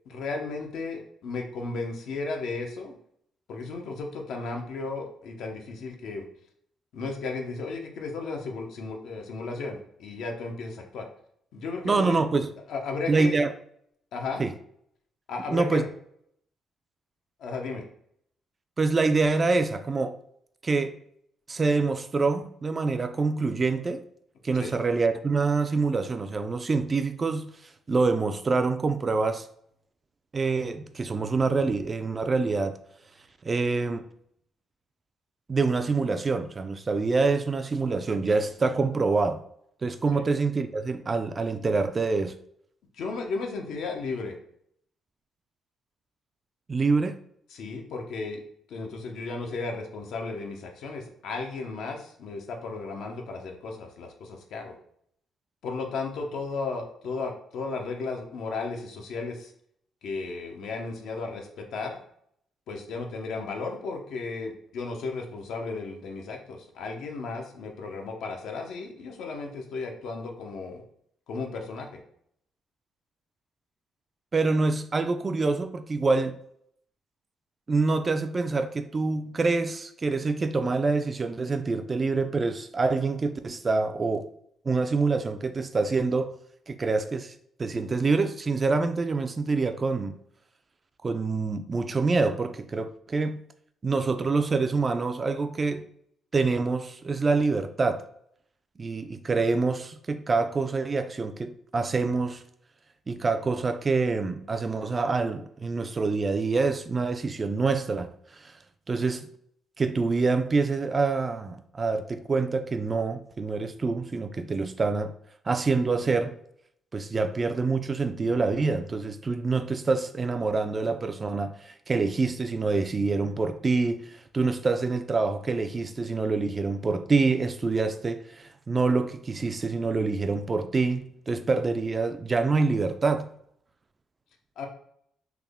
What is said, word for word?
realmente me convenciera de eso, porque es un concepto tan amplio y tan difícil que no es que alguien dice, oye, ¿qué crees? Dale la simul simul simulación y ya tú empiezas a actuar. Yo creo que no, no, no, pues habría la que... idea... Ajá. Sí. No, pues... Que... Ajá, dime. Pues la idea era esa, como que se demostró de manera concluyente que nuestra sí. realidad es una simulación, o sea, unos científicos lo demostraron con pruebas eh, que somos una, reali una realidad eh, de una simulación, o sea, nuestra vida es una simulación, ya está comprobado. Entonces, ¿cómo sí. te sentirías en, al, al enterarte de eso? Yo me, yo me sentiría libre. ¿Libre? Sí, porque entonces yo ya no sería responsable de mis acciones. Alguien más me está programando para hacer cosas, las cosas que hago. Por lo tanto, todo, todo, todas las reglas morales y sociales que me han enseñado a respetar, pues ya no tendrían valor porque yo no soy responsable de, de mis actos. Alguien más me programó para ser así y yo solamente estoy actuando como, como un personaje. Pero no es algo curioso porque igual no te hace pensar que tú crees que eres el que toma la decisión de sentirte libre, pero es alguien que te está, o una simulación que te está haciendo que creas que te sientes libre. Sinceramente yo me sentiría con, con mucho miedo porque creo que nosotros los seres humanos algo que tenemos es la libertad y, y creemos que cada cosa y acción que hacemos y cada cosa que hacemos a, a, en nuestro día a día es una decisión nuestra. Entonces, que tu vida empiece a, a darte cuenta que no, que no eres tú, sino que te lo están haciendo hacer, pues ya pierde mucho sentido la vida. Entonces, tú no te estás enamorando de la persona que elegiste, sino decidieron por ti. Tú no estás en el trabajo que elegiste, sino lo eligieron por ti. Estudiaste no lo que quisiste, sino lo eligieron por ti. Entonces perderías, ya no hay libertad. Ah,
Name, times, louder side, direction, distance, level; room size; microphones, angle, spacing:
voice 1, 0.1-2.9 3.5-6.2 6.9-11.1 11.5-12.2 12.6-13.4 14.1-14.5 15.3-15.9 17.4-17.8 24.5-24.7 40.1-40.2 42.9-44.4 47.5-48.4 48.7-54.8 55.6-59.5 60.0-62.0 62.7-70.8 71.3-72.0 134.6-134.7, left 3 dB, 75° left, 0.7 m, -34 dB
voice 2, 11.8-12.5 13.1-13.5 14.4-14.5 15.5-15.8 18.8-20.2 20.6-20.9 21.5-24.0 24.4-27.5 27.9-29.5 30.3-32.8 33.4-34.1 35.5-39.4 39.8-42.3 46.7-47.2 74.3-76.4 77.7-84.3 84.7-86.3 86.7-87.3 87.6-90.2 91.0-93.4 93.8-95.9 96.3-98.0 98.8-102.4 103.1-108.1 108.4-108.5 108.9-109.3 109.8-115.1 115.5-116.4 116.9-133.3, right 4 dB, 30° right, 0.3 m, -26 dB
3.4 x 2.1 x 3.5 m
cardioid pair, 90°, 0 cm